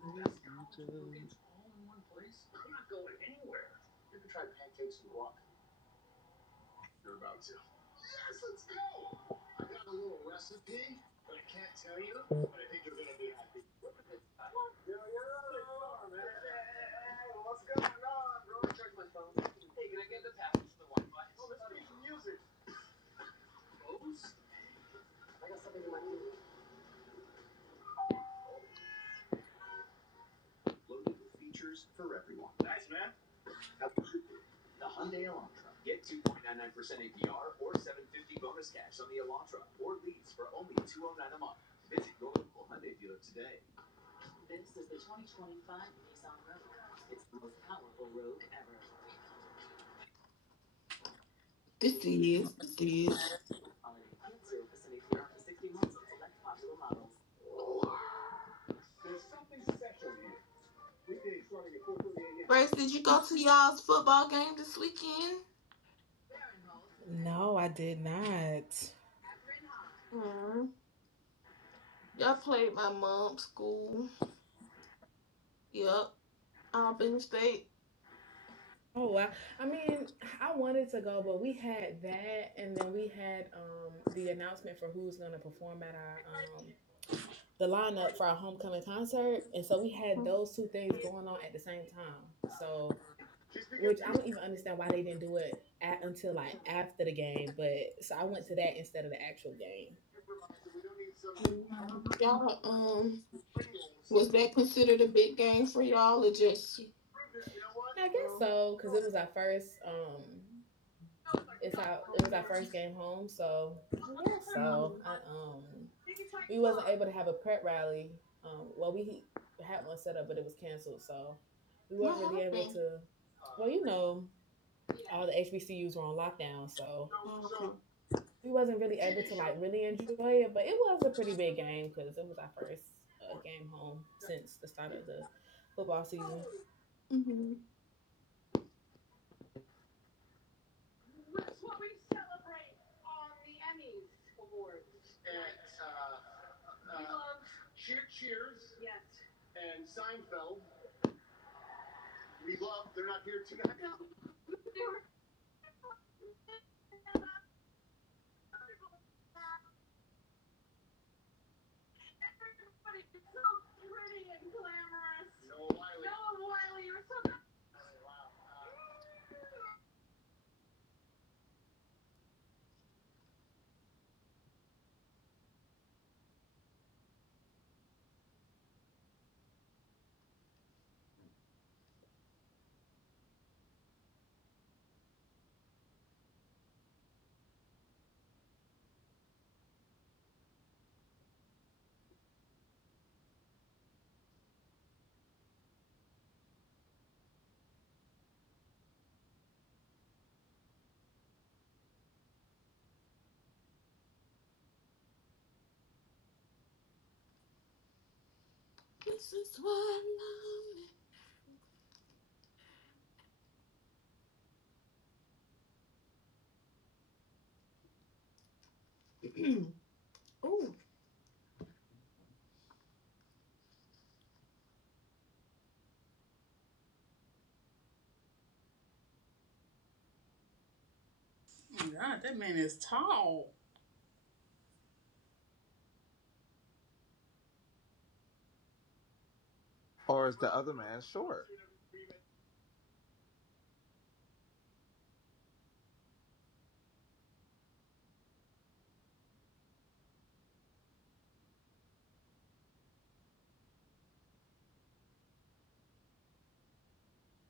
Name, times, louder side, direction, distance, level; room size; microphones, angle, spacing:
voice 1, 0.0-3.8 4.1-5.3 6.7-22.4 22.7-30.3 30.6-33.1 33.5-50.1 51.1-51.2 51.9-52.0 52.4-52.5 53.1-57.1 57.4-62.5 63.1-63.2 66.3-67.3 68.2-68.3 69.2-70.4 71.4-72.2 74.6-74.9 76.5-76.8 78.0-78.7 79.9-80.0 84.0-84.2 86.3-86.5 88.0-88.1 90.9-91.1 91.3-91.5 92.4-94.2 96.5-96.6 100.3-102.2 103.3-104.2 107.1-108.0 108.9-109.0 111.3-112.7 113.9-114.8 115.1-115.2 116.1-116.9 123.4-123.7 124.9-125.2 127.1-127.7 128.1-128.2 129.0-129.5 133.3-133.4 134.2-134.3 134.9-135.0 136.2-136.6 138.5-138.6 141.1-142.7 143.0-144.1 144.4-149.3 149.5-155.0 155.8-156.6 157.1-157.4 158.5-158.9 159.3-159.6 162.0-167.4 167.7-169.8 240.0-241.7 241.9-242.2, left 3 dB, 20° left, 0.4 m, -44 dB
voice 2, 51.8-53.1 62.5-65.4 70.1-70.7 72.2-74.2 75.7-76.1 76.7-77.6 90.2-90.3 101.4-101.6 102.0-103.2 104.1-106.9 108.2-108.5 112.1-112.2 114.6-115.0 122.0-122.7 127.2-127.8 137.1-137.6 209.1-210.9 211.5-211.6 219.2-219.7 220.4-220.7, left 4 dB, 85° left, 0.7 m, -31 dB
voice 3, 67.0-69.0 78.9-86.7 87.6-92.3 92.6-92.9 93.8-100.0 107.4-107.6 108.0-110.6 111.6-115.9 116.5-119.2 119.6-121.4 121.9-123.1 123.6-124.3 125.1-127.1 128.4-132.8 133.2-136.5, right 2 dB, 35° right, 0.7 m, -37 dB
voice 4, 87.1-87.4 231.7-233.5, right 4 dB, 75° right, 1.4 m, -36 dB
7.4 x 3.0 x 5.4 m
head